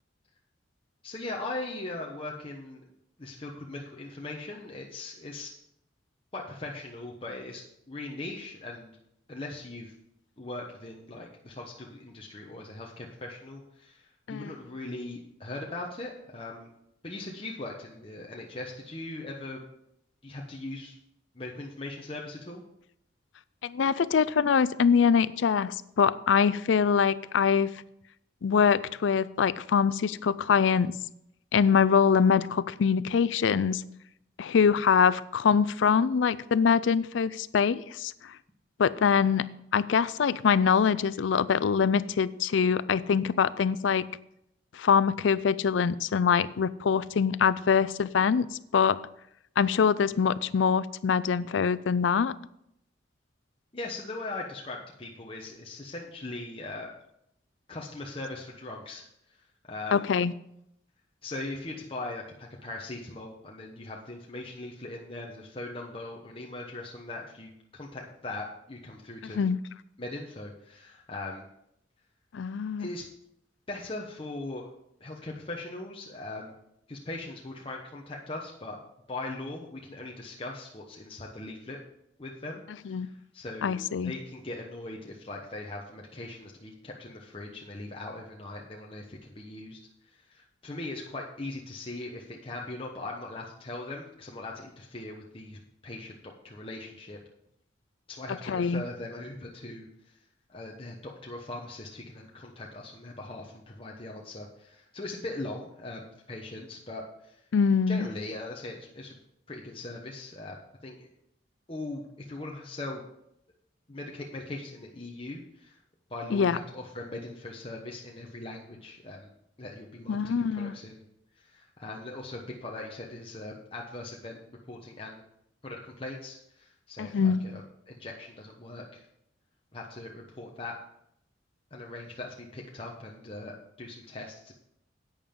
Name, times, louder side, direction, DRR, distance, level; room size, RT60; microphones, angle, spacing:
voice 1, 1.0-2.9 3.2-5.5 6.3-9.0 9.3-9.9 10.4-16.7 17.0-19.6 20.2-21.0 21.3-22.6 53.7-56.9 57.7-60.1 61.2-69.5 70.0-71.5 72.8-73.1 73.7-74.7 75.0-76.5 76.9-78.8 79.1-81.8 82.2-97.2 98.1-100.2 100.5-107.5 107.9-109.2 109.5-110.6 110.8-111.1 111.7-113.0 113.9-115.8 116.1-119.3 119.6-121.0 121.3-124.4 124.7-125.2 125.6-129.1 129.7-130.8 131.7-134.5, left 2 dB, 30° left, -1 dB, 1.0 m, -40 dB
voice 2, 23.6-27.7 28.4-30.9 31.5-33.8 34.4-38.1 38.8-39.5 39.7-44.1 44.7-48.5 48.7-49.0 49.6-52.3 59.9-60.3 69.4-69.6 72.3-72.9 82.9-83.1 83.6-84.1 98.5-98.8 107.5-108.1 116.3-116.6 120.1-120.7 127.0-127.4, left 6 dB, 90° left, 18 dB, 0.4 m, -24 dB
11.0 x 8.7 x 3.7 m, 0.76 s
head